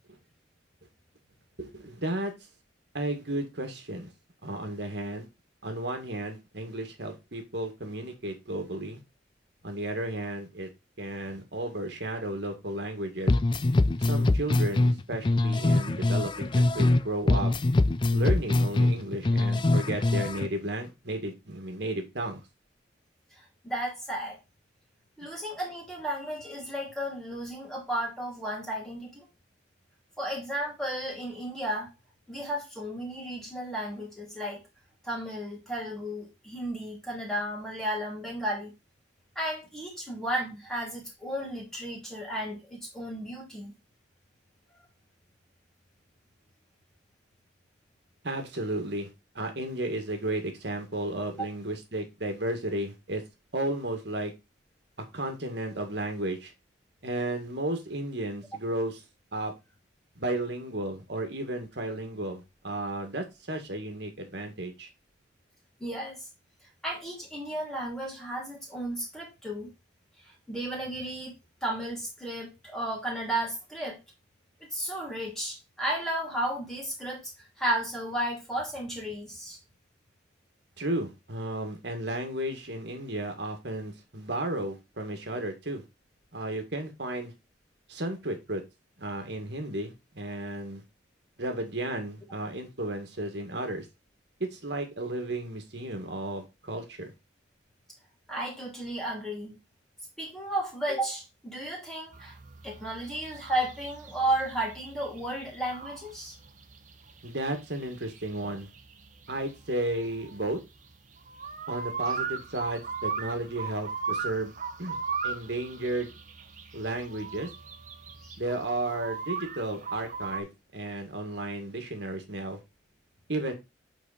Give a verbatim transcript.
That's a good question. Uh, on the hand, on one hand, English helps people communicate globally. On the other hand, it can overshadow local languages. Some children, especially in developing countries, grow up learning only English and forget their native lang- native I mean, native tongues. That's sad. Losing a native language is like a losing a part of one's identity. For example, in India, we have so many regional languages like Tamil, Telugu, Hindi, Kannada, Malayalam, Bengali, and each one has its own literature and its own beauty. Absolutely. Uh, India is a great example of linguistic diversity. It's almost like a continent of language, and most Indians grows up bilingual or even trilingual. Uh, that's such a unique advantage. Yes, and each Indian language has its own script too. Devanagiri, Tamil script, or Kannada script. It's so rich. I love how these scripts have survived for centuries. True, um, and language in India often borrow from each other too. Uh, you can find Sanskrit roots uh, in Hindi and Dravidian uh, influences in others. It's like a living museum of culture. I totally agree. Speaking of which, do you think technology is helping or hurting the old languages? That's an interesting one. I'd say both. On the positive side, technology helps preserve endangered languages. There are digital archives and online dictionaries now. Even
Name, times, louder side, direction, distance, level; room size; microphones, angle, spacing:
voice 1, 1.6-2.3 2.9-4.1 4.4-5.3 5.6-9.0 9.6-10.7 11.0-13.3 14.0-17.5 18.1-22.4 48.2-49.1 49.4-53.2 53.5-54.3 55.1-56.5 57.0-59.0 59.3-59.5 60.2-64.9 80.8-85.8 86.3-87.3 87.9-88.6 89.0-90.8 91.4-93.9 94.5-97.1 107.2-108.7 109.3-110.6 111.7-114.5 114.8-116.1 116.7-117.5 118.4-122.6 123.3-123.5, right 1 dB, 60° right, 1.9 m, -33 dB
sound 1, 13.3-17.0 17.3-20.5, left 2 dB, 25° left, 0.4 m, -23 dB
voice 2, 23.3-24.4 25.2-29.2 30.2-31.9 32.3-34.6 35.0-38.7 39.3-43.7 51.4-51.5 65.8-66.3 66.8-69.7 70.2-71.3 71.6-74.0 74.6-79.6 98.3-99.6 100.2-102.4 102.6-106.3 118.2-118.4, right 1 dB, ahead, 3.0 m, -33 dB
sound 2, 102.1-120.4, right 5 dB, 40° right, 0.8 m, -38 dB
8.1 x 4.2 x 4.2 m
head